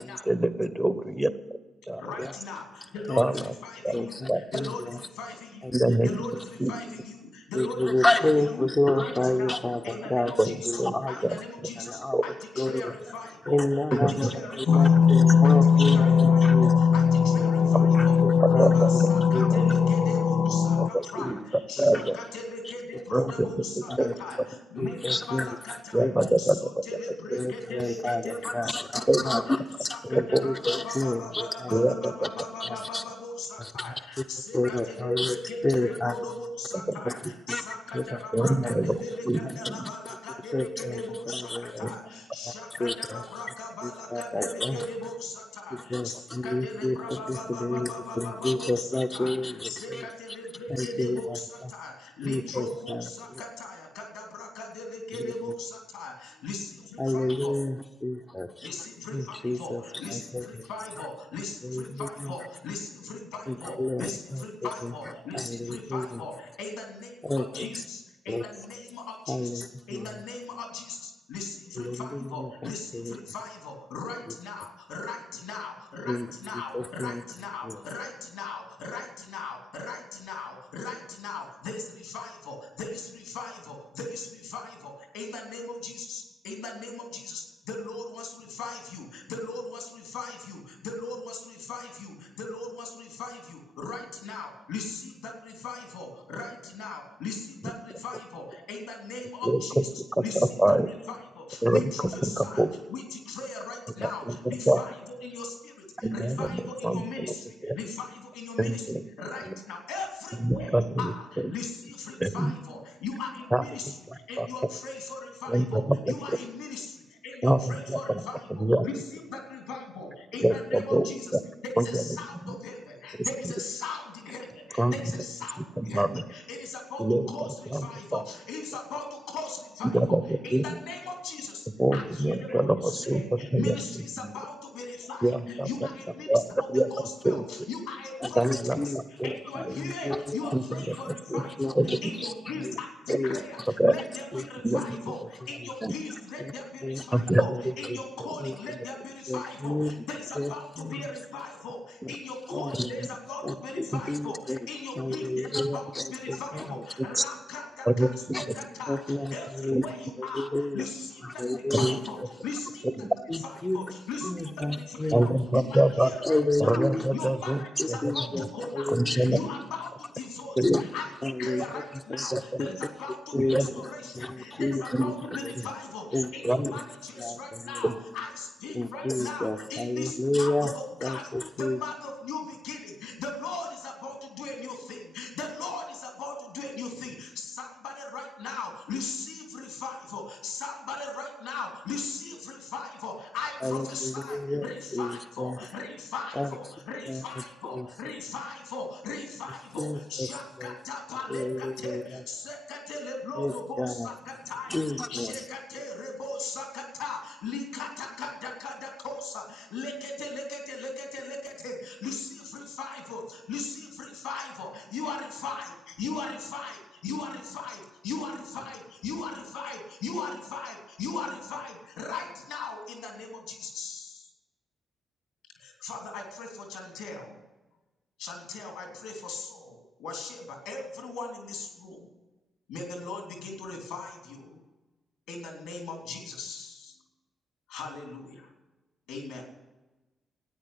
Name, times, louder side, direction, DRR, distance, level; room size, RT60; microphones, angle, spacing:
voice 1, 0.3-1.3 1.9-2.0 3.2-3.5 3.8-4.0 4.3-4.4 5.7-6.1 6.6-6.7 10.4-10.5 10.8-10.9 11.2-11.4 12.1-12.2 14.0-14.3 18.6-18.9 20.9-21.4 21.8-22.2 23.1-23.5 24.0-24.1 25.9-26.6 29.1-29.2 30.3-30.5 31.7-32.3 36.7-37.3 38.3-39.0 39.2-39.4 39.7-39.8 41.8-41.9 99.4-99.8 100.3-100.9 101.6-101.8 102.2-102.7 104.0-104.8 106.0-107.3 107.6-107.8 108.6-109.0 109.4-109.5 110.4-111.5 112.2-112.5 113.5-113.6 114.4-114.5 115.5-116.1 117.4-118.2 118.5-118.8 120.4-121.1 121.3-121.4 121.8-122.0 122.4-122.5 124.8-125.0 125.8-126.2 127.0-127.3 127.7-127.9 128.1-128.2 129.8-130.8 131.8-133.8 134.2-134.3 135.2-135.7 136.3-136.9 137.2-137.4 138.4-138.8 139.2-139.3 139.6-139.7 140.5-140.9 141.3-141.4 141.7-142.1 143.1-143.2 143.8-143.9 144.6-144.8 145.8-145.9 147.1-148.0 153.9-154.0 155.6-155.7 157.0-157.2 157.8-158.4 159.7-159.8 161.7-162.0 162.8-162.9 165.1-166.1 166.6-167.6 167.9-168.1 168.9-169.4 170.6-170.8 172.3-172.4 173.3-173.7 174.9-175.1 176.4-176.6 177.8-177.9, right 1 dB, 10° right, 12 dB, 1.2 m, -25 dB
voice 2, 2.0-8.2 8.5-8.6 8.9-9.6 9.8-10.8 11.1-13.6 13.9-15.2 15.4-26.1 26.4-29.4 29.9-46.1 46.4-57.5 58.6-99.9 100.2-102.6 102.9-108.8 109.2-121.4 121.6-130.2 130.4-139.0 139.2-141.8 142.0-159.0 159.3-162.9 163.4-164.5 164.7-166.4 166.6-171.1 171.4-181.3 181.6-224.3 225.6-227.4 228.2-232.1 232.7-234.6 235.3-236.9 237.7-238.5 239.1-239.4, left 3 dB, 90° left, 3 dB, 3.2 m, -39 dB
voice 3, 3.1-3.5 3.9-5.0 5.6-6.0 7.5-11.2 11.8-12.2 12.6-12.9 13.4-16.7 17.8-19.0 19.3-19.7 21.2-21.3 21.8-22.0 22.6-23.3 23.9-24.1 24.8-26.3 27.4-31.7 32.6-33.0 33.6-33.9 34.5-35.4 35.6-36.1 37.0-37.2 37.5-37.7 37.9-38.2 38.6-38.7 39.4-39.5 40.0-40.2 40.5-41.9 42.4-43.2 43.8-44.9 45.7-50.1 50.7-51.7 52.2-53.1 55.1-55.3 57.0-58.7 59.1-60.7 61.0-61.1 61.6-62.3 63.5-66.2 67.2-67.8 68.3-68.4 69.3-70.1 71.8-73.2 74.3-74.4 76.1-76.3 76.5-77.2 77.6-77.8 138.2-140.5 141.3-142.8 143.1-143.7 144.3-144.5 144.7-144.8 146.4-146.5 146.8-147.1 147.5-147.6 148.4-148.6 149.3-149.9 150.3-151.0 152.0-152.2 152.5-152.9 153.4-154.6 155.0-156.8 158.3-158.5 158.9-159.9 160.2-160.8 161.2-162.0 163.3-163.8 164.2-165.4 166.2-167.2 167.6-168.5 168.7-169.3 170.6-170.8 171.2-171.8 172.1-172.7 173.3-175.5 176.1-176.3 176.5-176.7 177.2-177.9 178.7-180.7 181.0-181.8 193.6-194.6 194.9-195.6 196.3-196.6 197.1-197.4 197.7-197.9 199.8-200.3 200.6-200.8 201.3-202.0 203.4-204.1 204.7-205.5, left 2 dB, 25° left, 4 dB, 0.9 m, -31 dB
sound 1, 14.7-20.9, left 6 dB, 70° left, 0.6 m, -19 dB
13.5 x 9.4 x 9.9 m, 1.1 s
hypercardioid pair, 45°, 0 cm